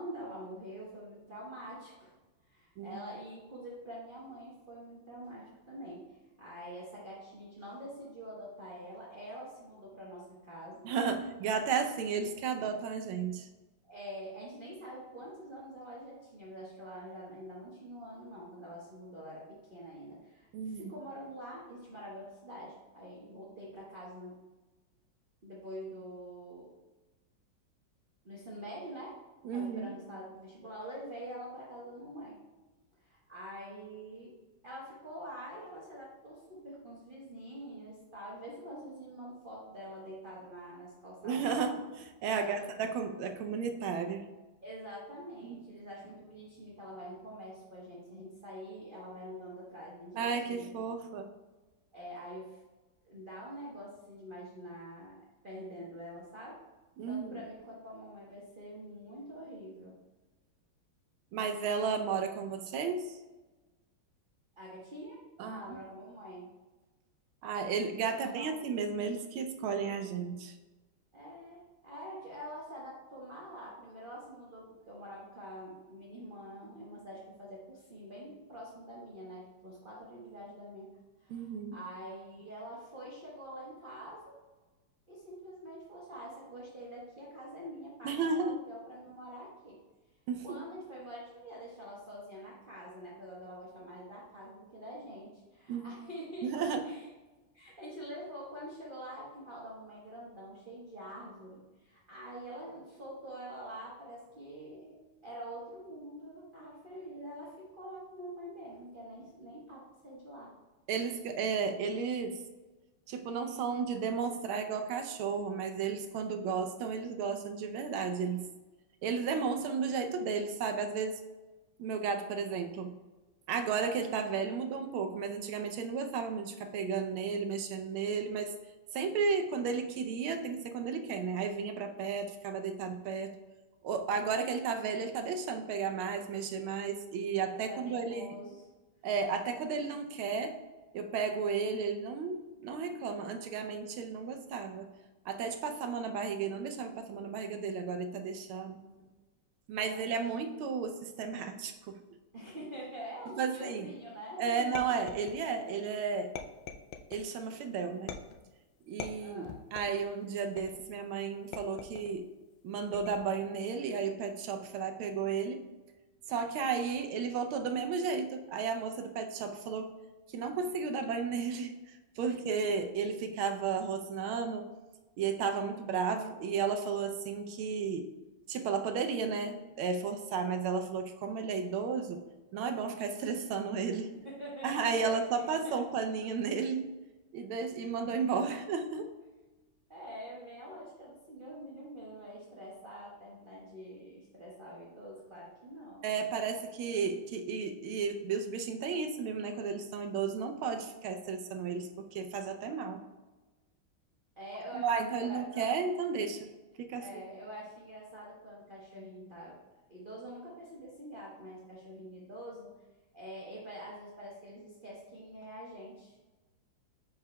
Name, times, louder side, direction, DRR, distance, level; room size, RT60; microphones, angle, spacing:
voice 1, 0.0-2.1 2.5-10.9 13.8-24.3 25.4-26.7 28.2-29.1 29.5-32.4 33.0-34.3 34.6-41.8 42.3-42.7 44.6-50.7 51.9-52.6 53.0-55.1 55.4-56.6 57.1-60.0 64.6-66.5 68.0-68.5 71.1-80.9 81.2-84.4 85.1-89.8 90.4-97.1 97.5-105.0 105.2-110.5 137.5-138.6 148.8-149.0 149.9-150.2 152.3-154.7 159.2-159.6 172.3-172.6 184.1-185.9 189.9-196.0 204.4-205.7 207.0-209.6 209.9-212.7 213.1-216.2, equal, 35° right, -6 dB, 0.9 m, -46 dB
voice 2, 10.8-13.5 20.5-20.9 29.4-29.9 41.2-44.3 45.4-45.6 50.2-51.3 57.0-57.4 61.3-63.2 65.4-65.8 67.4-70.6 81.3-81.8 88.0-88.6 90.3-90.6 95.7-95.9 96.4-96.9 110.9-112.4 113.1-118.5 119.0-121.2 121.8-122.9 123.5-128.5 128.9-133.4 133.8-138.3 139.0-140.6 140.9-144.9 145.3-148.8 149.7-152.0 153.4-153.9 154.4-156.3 157.1-158.2 158.9-162.3 162.6-165.6 166.3-169.9 170.3-174.7 175.2-178.1 178.5-182.2 182.5-184.1 184.6-186.9 187.3-189.1 196.0-203.0 204.7-206.5 206.8-207.2, right 5 dB, 85° right, 6 dB, 1.5 m, -33 dB
sound 1, 154.7-155.7 156.3-157.3 158.1-158.5 159.0-160.0 160.6-161.0 161.5-162.2 162.9-163.4, left 7 dB, 80° left, 1.4 m, -43 dB
9.5 x 4.6 x 2.2 m, 1.2 s
omnidirectional pair, 2.2 m